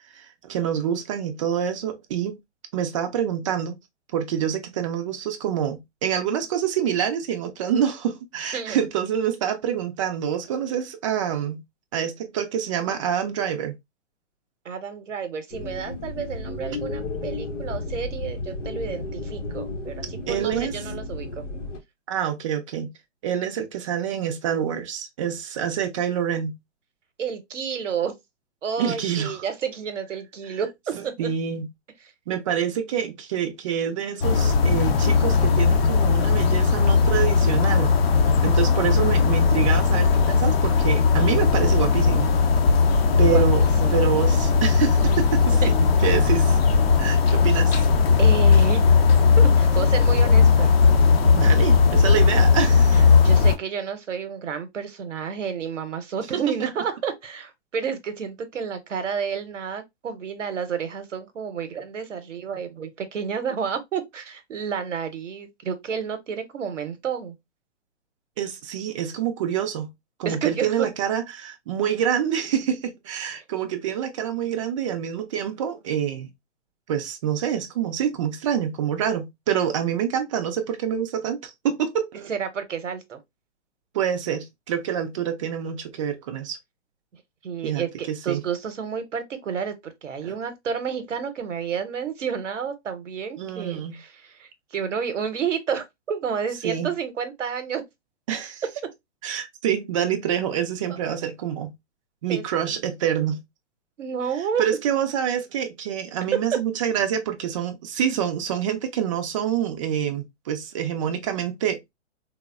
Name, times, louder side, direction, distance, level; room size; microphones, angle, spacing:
voice 1, 0.1-2.4 2.7-3.8 4.1-11.6 11.9-13.7 20.3-20.8 22.1-22.9 23.2-26.6 28.8-29.5 30.5-30.6 30.9-31.7 32.3-37.9 38.4-42.3 43.2-43.7 43.9-45.7 46.0-46.6 47.0-47.9 51.3-53.0 56.3-56.4 68.4-69.9 70.2-76.3 76.9-82.3 83.9-86.6 87.6-88.4 90.2-90.4 93.4-94.0 96.6-96.9 98.3-98.6 99.2-101.7 102.2-103.4 104.6-111.9, right 9 dB, 30° right, 0.4 m, -26 dB
voice 2, 14.6-21.4 27.2-28.1 28.6-31.3 43.3-43.4 43.8-44.0 45.6-45.7 48.2-48.8 49.4-50.7 52.9-67.3 70.2-70.9 82.3-83.2 87.4-97.8 102.3-102.4 104.0-104.6, right 7 dB, 90° right, 0.7 m, -30 dB
sound 1, 15.5-21.8, left 2 dB, 85° left, 0.8 m, -33 dB
sound 2, 34.2-53.6, left 5 dB, 55° left, 0.6 m, -18 dB
3.4 x 2.0 x 2.3 m
hypercardioid pair, 130°, 36 cm